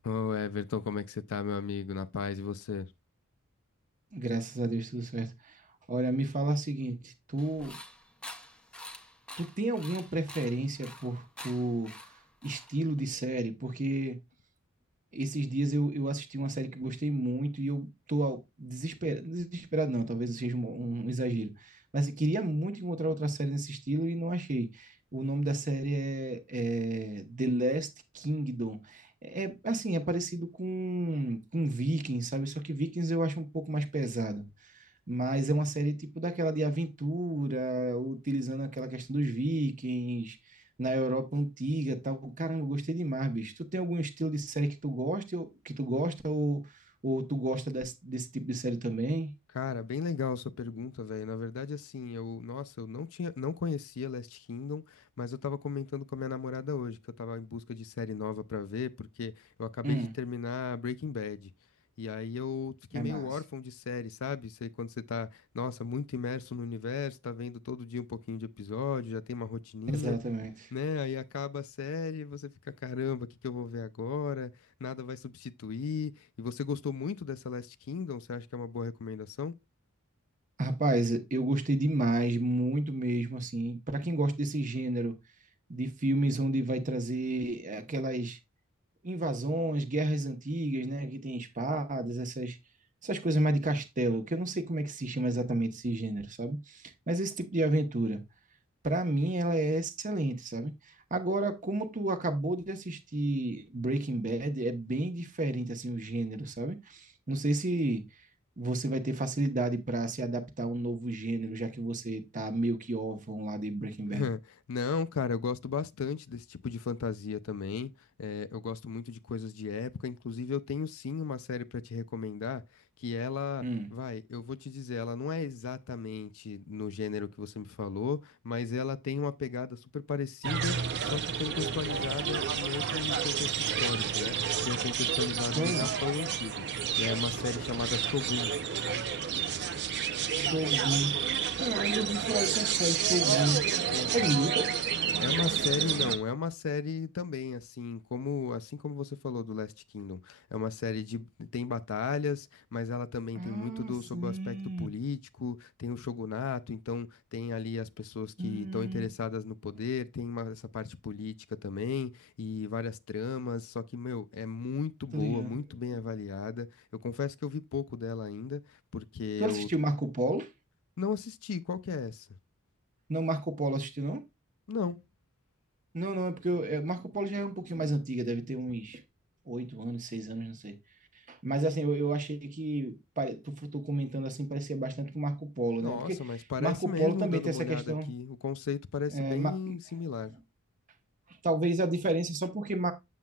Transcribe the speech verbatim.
Ô, Everton, como é que você tá, meu amigo? Na paz, e você? Graças a Deus, tudo certo. Olha, me fala o seguinte, tu, tu tem alguma preferência por, por estilo de série? Porque esses dias eu, eu assisti uma série que eu gostei muito e eu tô desesperado, desesperado não, talvez seja um, um exagero, mas eu queria muito encontrar outra série nesse estilo e não achei. O nome da série é, é The Last Kingdom. É assim, é parecido com, com Vikings, sabe? Só que Vikings eu acho um pouco mais pesado. Mas é uma série tipo daquela de aventura, utilizando aquela questão dos vikings, na Europa antiga, tal. Caramba, eu gostei demais, bicho. Tu tem algum estilo de série que tu gosta, ou- que tu gosta ou, ou tu gosta desse, desse tipo de série também? Cara, bem legal a sua pergunta, velho. Na verdade, assim, eu, nossa, eu não tinha, não conhecia Last Kingdom, mas eu tava comentando com a minha namorada hoje que eu tava em busca de série nova pra ver, porque eu acabei de Hum, terminar Breaking Bad. E aí eu fiquei é meio massa. órfão de série, sabe? Sei quando você tá, nossa, muito imerso no universo, tá vendo todo dia um pouquinho de episódio, já tem uma rotininha, Exatamente. né? Aí acaba a série, você fica, caramba, o que que eu vou ver agora? Nada vai substituir. E você gostou muito dessa Last Kingdom? Você acha que é uma boa recomendação? Rapaz, eu gostei demais, muito mesmo, assim. Para quem gosta desse gênero de filmes onde vai trazer aquelas invasões, guerras antigas, né? Que tem espadas, essas, essas coisas mais de castelo, que eu não sei como é que se chama exatamente esse gênero, sabe? Mas esse tipo de aventura, para mim, ela é excelente, sabe? Agora, como tu acabou de assistir Breaking Bad, é bem diferente, assim, o gênero, sabe? Não sei se você vai ter facilidade para se adaptar a um novo gênero, já que você tá meio que órfão lá de Breaking Bad. Não, cara, eu gosto bastante desse tipo de fantasia também. É, eu gosto muito de coisas de época. Inclusive, eu tenho sim uma série pra te recomendar que ela, Hum, vai, eu vou te dizer, ela não é exatamente no gênero que você me falou, mas ela tem uma pegada super parecida, só que contextualizada em outro contexto histórico, né? Que é contextualizado no Japão qual? antigo. É uma série chamada Shogun. Shogun. Cara, ainda ouvi falar dessa série, Shogun. É de luta? É uma série, não, é uma série também, assim como, assim como você falou do Last Kingdom. É uma série de, tem batalhas, mas ela também tem muito Ah, do, sobre o aspecto sim. político, tem o shogunato, então tem ali as pessoas que estão Hum, interessadas no poder, tem uma, essa parte política também, e várias tramas, só que, meu, é muito tô boa, ligado. muito bem avaliada. Eu confesso que eu vi pouco dela ainda, porque Tu eu assistiu Marco Polo? não assisti, qual que é essa? Não, Marco Polo assistiu, não? Não. Não, não, é porque eu- é, Marco Polo já é um pouquinho mais antiga, deve ter uns oito anos, seis anos, não sei. Mas assim, eu, eu achei que pare- tu, tu comentando assim, parecia bastante com Marco Polo, né? Nossa, Porque mas parece Marco Polo mesmo, também dando tem uma essa olhada questão. aqui. O conceito parece é, ma- bem similar. Talvez a diferença é só porque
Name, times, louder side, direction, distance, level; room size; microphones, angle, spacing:
voice 1, 0.0-2.9 49.5-61.5 62.0-70.2 70.7-74.5 74.8-76.1 76.4-79.5 114.1-114.4 114.7-117.9 118.2-122.6 123.0-123.6 123.9-138.5 143.9-144.4 145.2-166.7 167.0-168.6 168.9-169.7 171.0-172.3 174.7-175.0 185.8-190.3, left 6 dB, 70° left, 0.5 m, -35 dB
voice 2, 4.1-5.5 5.9-7.7 9.4-11.9 12.4-14.2 15.1-27.9 28.1-34.5 35.1-46.6 47.0-49.3 59.8-60.1 62.9-63.3 69.9-70.7 80.6-85.1 85.7-88.4 89.0-92.6 93.0-98.2 98.8-100.7 101.1-108.0 108.6-114.3 123.6-123.9 135.5-135.9 140.4-141.2 141.5-143.6 144.1-144.7 153.4-154.9 158.4-159.1 165.1-165.6 169.4-170.5 173.1-174.2 175.9-179.0 179.5-180.7 181.3-186.2 186.6-188.1 189.1-189.5 191.4-192.9, right 2 dB, 35° right, 1.0 m, -31 dB
sound 1, 7.4-13.1, left 1 dB, 5° left, 0.6 m, -48 dB
sound 2, 130.4-146.2, right 8 dB, 55° right, 0.6 m, -30 dB
7.4 x 7.3 x 2.3 m
head